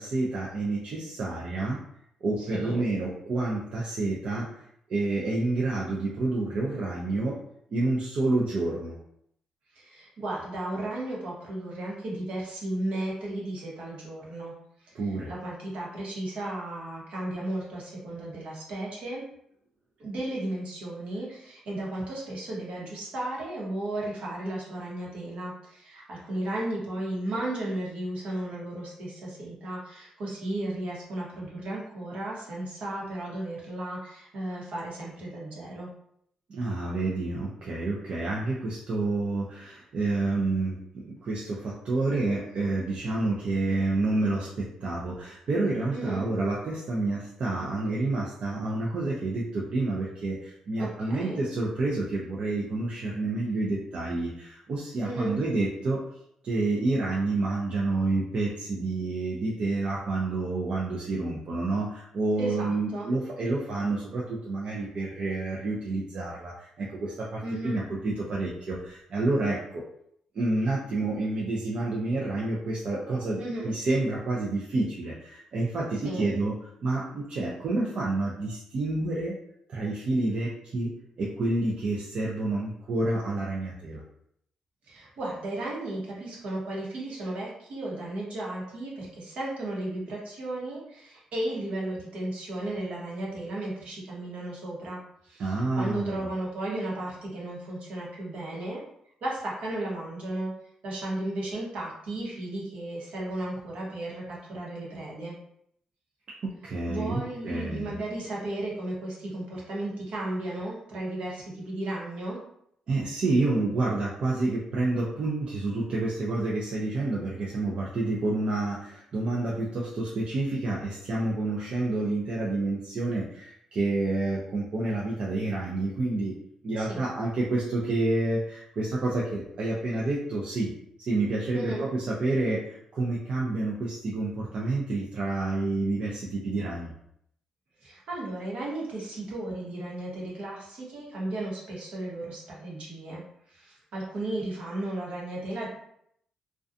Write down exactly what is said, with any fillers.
Seta è necessaria o Sì. perlomeno quanta seta, ehm, è in grado di produrre un ragno in un solo giorno. Guarda, un ragno può produrre anche diversi metri di seta al giorno. La Pure. quantità precisa cambia molto a seconda della specie, delle dimensioni e da quanto spesso deve aggiustare o rifare la sua ragnatela. Alcuni ragni poi mangiano e riusano la loro stessa seta, così riescono a produrre ancora senza però doverla eh, fare sempre da zero. Ah, vedi? Okay, okay. Anche questo ehm, mhmm, questo fattore, ehm, diciamo che non me lo aspettavo. Però in realtà Mhm. ora la testa mia sta an è rimasta a una cosa che hai detto prima, perché mi ha Ok. talmente sorpreso che vorrei conoscerne meglio i dettagli, ossia Mm. quando hai detto che i ragni mangiano i pezzi di di tela quando quando si rompono, no, o, mhmm, Esatto. lo fa e lo fanno soprattutto magari per eh, riutilizzarla. Ecco, questa parte qui mi Mhm. ha colpito parecchio. E allora ecco, un attimo immedesimandomi nel ragno, questa cosa Mhm. mi sembra quasi difficile. E infatti ti Sì. chiedo: ma, mhmm, cioè, come fanno a distinguere tra i fili vecchi e quelli che servono ancora alla ragnatela? Guarda, i ragni capiscono quali fili sono vecchi o danneggiati perché sentono le vibrazioni e il livello di tensione nella ragnatela mentre ci camminano sopra. Quando Ah, trovano poi una parte che non funziona più bene, la staccano e la mangiano, lasciando invece intatti i fili che servono ancora per catturare le prede. okay, Vuoi okay. magari sapere come questi comportamenti cambiano tra i diversi tipi di ragno? Eh sì, io guarda quasi che prendo appunti su tutte queste cose che stai dicendo, perché siamo partiti con una domanda piuttosto specifica e stiamo conoscendo l'intera dimensione che compone la vita dei ragni. Quindi in Sì. realtà anche questo che questa cosa che hai appena detto, sì, sì, mi piacerebbe Mhm. proprio sapere come cambiano questi comportamenti tra i diversi tipi di ragni. Allora, i ragni tessitori di ragnatele classiche cambiano spesso le loro strategie. Alcuni rifanno la ragnatela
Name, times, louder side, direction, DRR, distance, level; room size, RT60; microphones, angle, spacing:
voice 1, 0.0-1.8 2.2-4.5 4.9-7.4 7.7-8.9 14.9-15.3 36.5-56.0 56.4-69.8 70.3-76.5 76.8-79.4 79.7-80.9 81.2-84.0 95.4-96.3 106.4-108.0 112.9-126.4 126.6-130.7 131.0-136.9, right 2 dB, 55° right, -4 dB, 0.5 m, -29 dB
voice 2, 2.4-2.9 9.7-14.5 14.8-19.2 20.0-35.9 45.9-46.3 50.8-51.4 55.0-55.4 62.4-63.1 67.4-67.8 73.4-73.7 76.0-76.3 84.9-95.0 95.2-98.8 99.2-100.5 100.8-105.3 106.9-112.4 126.8-127.0 131.5-131.9 137.8-143.2 143.5-145.7, right 1 dB, 75° right, -4 dB, 0.9 m, -34 dB
2.4 x 2.2 x 2.5 m, 0.71 s
cardioid pair, 110°, 2 cm